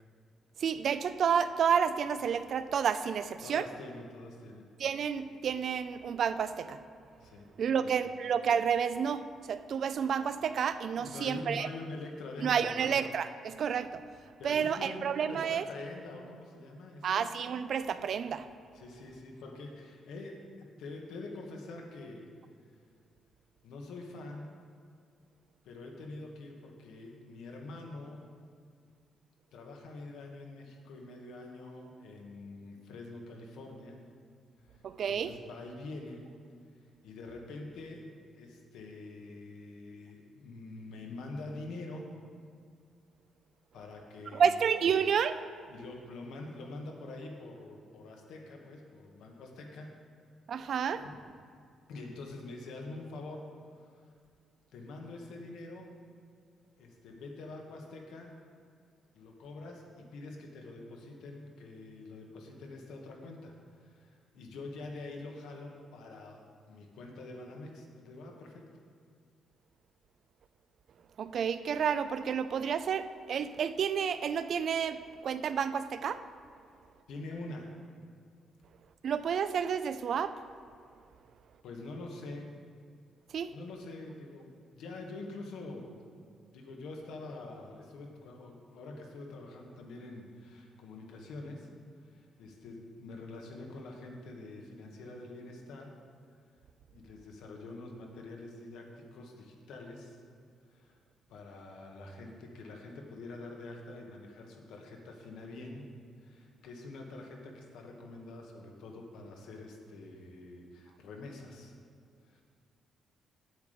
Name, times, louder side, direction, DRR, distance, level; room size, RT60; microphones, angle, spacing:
voice 1, 0.6-3.7 4.8-6.8 7.6-11.7 12.4-14.0 14.4-15.6 17.0-18.5 34.8-35.3 44.3-45.4 50.5-51.0 71.2-76.2 79.0-80.3 83.3-83.5, right 7 dB, 60° right, 12 dB, 0.4 m, -30 dB
voice 2, 3.4-4.7 7.2-8.2 11.0-13.0 14.4-17.3 18.7-22.3 23.6-24.5 25.6-28.3 29.5-34.0 34.7-36.3 37.0-42.1 43.7-44.6 45.7-49.9 50.9-51.2 51.9-53.5 53.8-54.1 54.7-55.9 56.8-58.3 59.1-68.7 77.1-77.7 81.6-82.5 83.5-86.0 86.5-91.7 92.0-96.0 96.9-100.2 100.7-101.0 101.3-105.9 106.2-111.7 112.2-112.4, left 2 dB, 80° left, 1 dB, 1.4 m, -45 dB
8.2 x 7.7 x 5.0 m, 2.2 s
cardioid pair, 90°, 0 cm